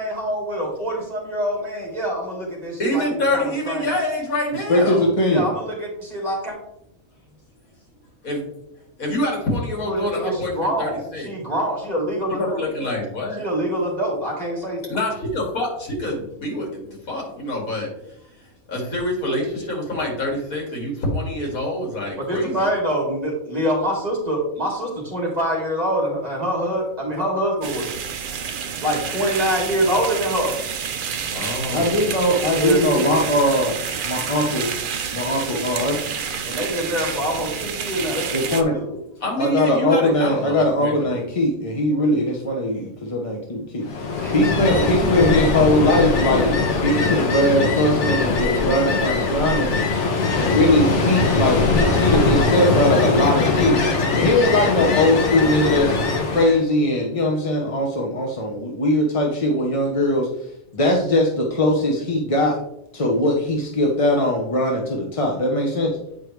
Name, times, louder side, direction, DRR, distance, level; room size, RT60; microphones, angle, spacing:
voice 1, 0.0-3.0 3.3-3.9 5.3-6.6 9.9-12.6 13.4-14.8 22.2-27.9 28.8-30.6 32.6-33.2 36.4-39.0 44.2-44.3 45.2-45.5 45.8-46.5, equal, 30° right, -2 dB, 2.4 m, -25 dB
voice 2, 2.8-5.1 8.2-8.4 9.0-11.3 12.3-13.4 14.9-18.2 18.7-22.7 31.3-32.0 39.2-41.2, left 1 dB, 80° left, -1 dB, 2.5 m, -26 dB
voice 3, 4.7-5.5 31.7-33.8 34.0-34.7 35.1-36.0 38.3-38.8 39.4-43.8 44.3-49.7 50.4-53.8 54.1-56.0 56.3-60.3 60.7-62.6 62.9-66.0, left 1 dB, 30° left, -1 dB, 0.7 m, -20 dB
sound 1, 27.6-38.6, right 7 dB, 60° right, 0.5 m, -29 dB
Ocean, 43.8-56.6, left 3 dB, 60° left, 1.3 m, -21 dB
8.6 x 5.0 x 3.1 m, 0.78 s
omnidirectional pair, 1.5 m